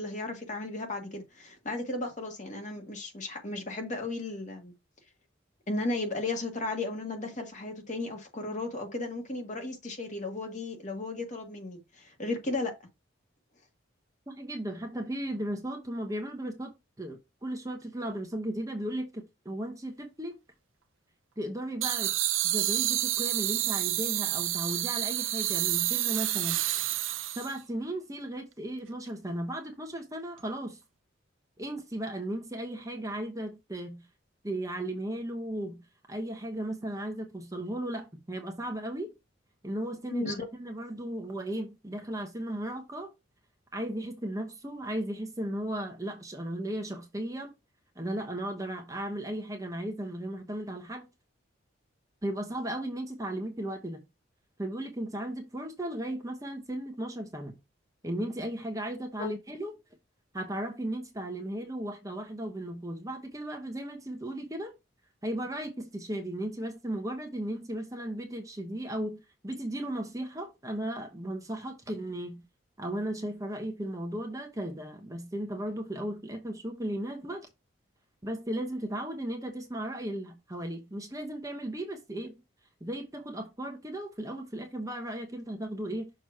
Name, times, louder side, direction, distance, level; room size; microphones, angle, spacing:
voice 1, 0.0-4.7 5.7-12.9 40.1-40.5 59.2-59.3, left 2 dB, 40° left, 1.7 m, -35 dB
voice 2, 14.3-20.4 21.4-22.2 22.4-26.6 27.3-30.8 31.6-34.0 34.4-39.1 39.6-43.1 43.7-47.5 48.0-51.1 52.2-54.0 54.6-57.6 58.0-59.7 60.3-64.7 65.2-72.4 72.8-77.5 78.2-82.4 82.8-86.1, right 1 dB, 15° right, 1.1 m, -36 dB
sound 1, 21.8-27.6, right 14 dB, 90° right, 0.6 m, -29 dB
6.4 x 3.1 x 5.7 m
head